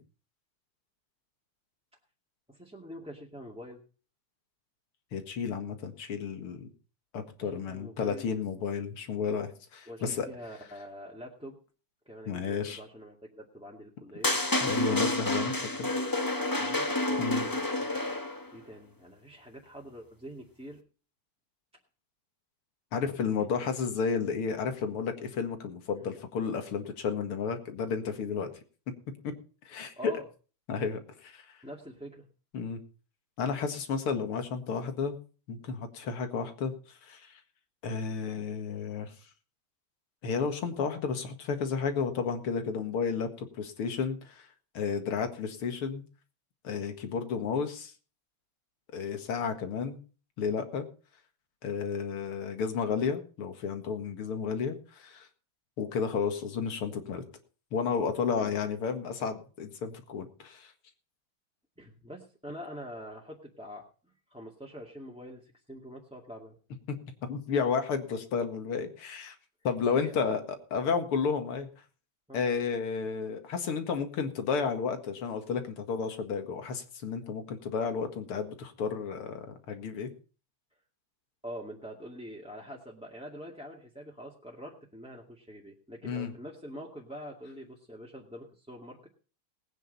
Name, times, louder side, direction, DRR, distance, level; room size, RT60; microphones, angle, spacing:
voice 1, 2.5-3.8 7.4-8.3 9.9-11.6 12.1-14.4 16.5-17.8 18.5-20.8 23.4-23.5 26.0-26.1 30.0-30.3 31.6-32.3 58.4-58.5 61.8-66.6 69.9-70.4 72.3-72.5 81.4-89.1, equal, 5° right, -2 dB, 2.0 m, -45 dB
voice 2, 5.1-6.7 7.1-10.3 12.3-12.8 14.6-16.2 17.2-17.5 22.9-28.5 29.2-29.3 29.7-30.1 30.7-31.4 32.5-32.8 33.4-35.2 35.5-36.7 37.0-37.4 37.8-39.1 40.2-44.5 44.7-46.0 46.6-47.9 48.9-50.0 50.4-50.9 51.6-55.3 55.8-57.2 57.7-60.7 67.3-69.4 69.6-70.4 70.7-71.7 72.3-80.1 86.0-86.3, left 6 dB, 90° left, 7 dB, 2.7 m, -32 dB
sound 1, 14.2-18.5, left 1 dB, 15° left, 0.8 m, -29 dB
19.5 x 9.2 x 4.1 m, 0.38 s
omnidirectional pair, 2.4 m